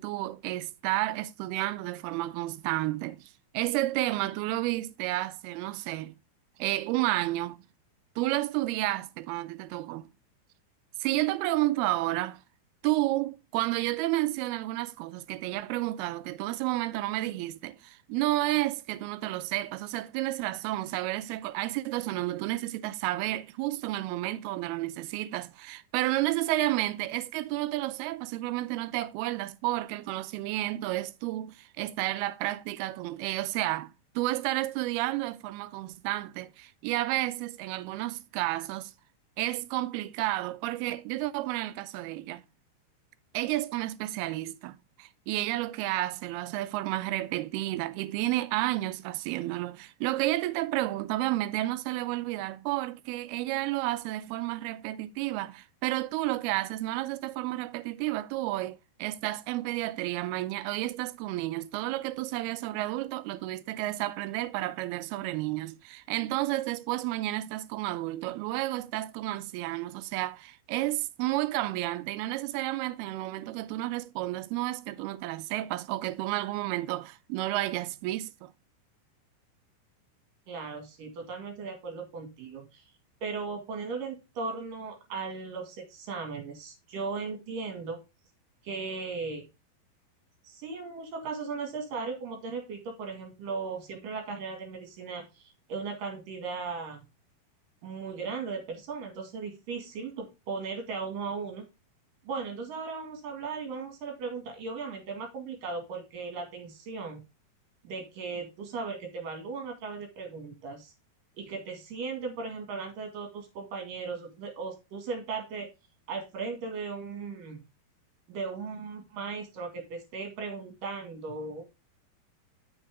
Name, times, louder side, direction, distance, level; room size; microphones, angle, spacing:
voice 1, 0.0-6.1 6.6-7.6 8.2-10.1 11.0-12.4 12.8-38.9 39.4-42.4 43.3-78.5, right 17 dB, 90° right, 2.5 m, -31 dB
voice 2, 80.5-82.8 83.2-88.0 88.6-89.4 90.4-95.3 95.7-97.0 97.8-101.7 102.2-107.2 107.8-110.9 111.4-115.7 116.1-117.6 118.3-121.6, right 4 dB, 65° right, 3.7 m, -37 dB
7.4 x 6.4 x 3.6 m
omnidirectional pair, 4.4 m